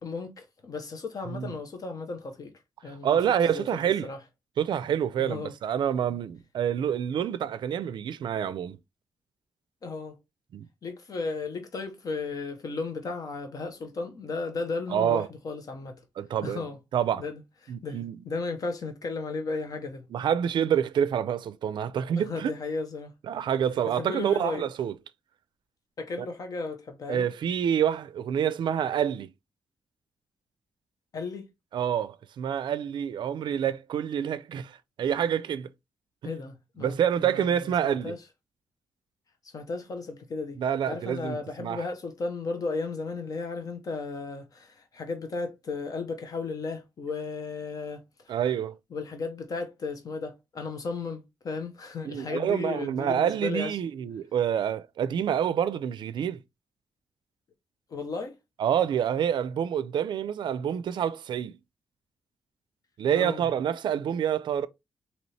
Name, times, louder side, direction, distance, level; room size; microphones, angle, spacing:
voice 1, 0.0-2.5 2.8-4.2 5.2-5.5 9.8-10.2 10.8-16.0 16.4-16.8 17.2-20.1 22.2-23.1 23.9-24.7 26.0-27.3 31.1-31.5 36.2-38.2 39.4-40.6 40.9-48.3 48.9-53.8 57.9-58.3 63.1-63.5, left 4 dB, 45° left, 0.7 m, -35 dB
voice 2, 3.0-4.1 4.6-8.8 10.5-10.7 14.9-15.3 16.2-16.6 16.9-17.2 17.7-18.2 20.1-22.5 23.3-24.9 26.2-26.3 27.1-29.3 31.7-35.7 36.2-36.3 36.8-38.1 40.6-41.8 48.3-48.7 52.0-56.4 58.6-61.6 63.0-64.7, right 9 dB, 65° right, 0.4 m, -27 dB
4.1 x 2.9 x 3.1 m
wide cardioid pair, 155°, 8 cm